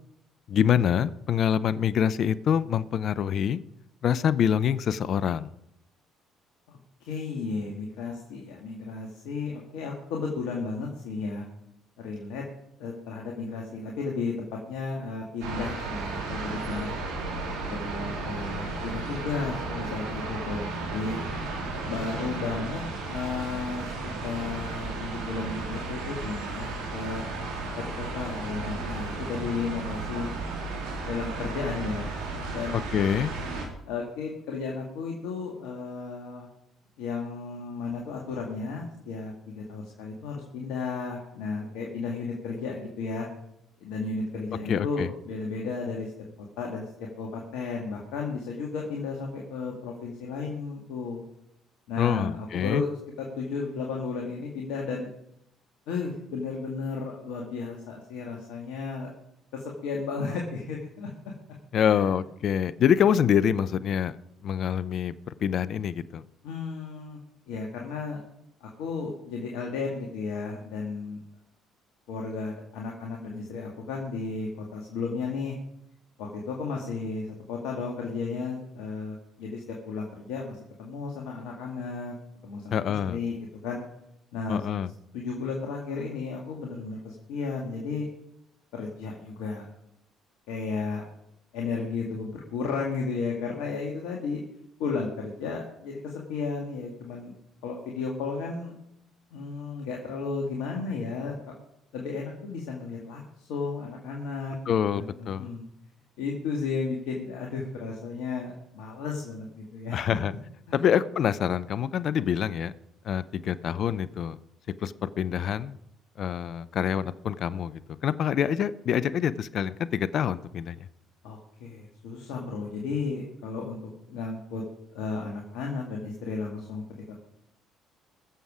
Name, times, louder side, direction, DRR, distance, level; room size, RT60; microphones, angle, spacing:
voice 1, 0.5-3.6 4.0-5.5 32.9-33.3 44.7-45.1 52.0-52.8 61.7-64.2 64.4-65.1 65.4-66.2 82.7-83.2 84.5-84.9 104.7-105.5 109.9-110.3 110.7-112.7 113.0-114.4 114.8-115.8 116.2-120.8, left 8 dB, 60° left, 17 dB, 0.6 m, -26 dB
voice 2, 6.7-11.5 12.0-12.4 12.8-17.0 17.7-21.2 21.9-22.8 23.1-27.2 27.8-30.3 31.0-32.9 33.3-33.6 33.9-36.5 37.0-43.3 43.8-46.1 46.6-46.9 47.2-51.2 51.9-55.1 55.9-59.1 59.5-61.1 61.8-62.1 66.4-67.2 67.5-68.2 68.6-71.2 72.1-75.6 76.2-82.2 82.4-83.8 84.3-84.6 85.1-88.1 88.7-89.7 90.5-91.0 91.5-94.4 94.8-97.4 97.6-98.7 99.3-101.5 101.9-104.6 104.9-105.7 106.2-110.2 110.7-110.9 121.2-124.6 124.9-127.1, left 4 dB, 75° left, -1 dB, 1.9 m, -34 dB
sound 1, 15.4-33.7, right 3 dB, 80° right, 2.8 m, -34 dB
21.5 x 7.2 x 5.0 m, 0.80 s
hypercardioid pair, 60°, 0 cm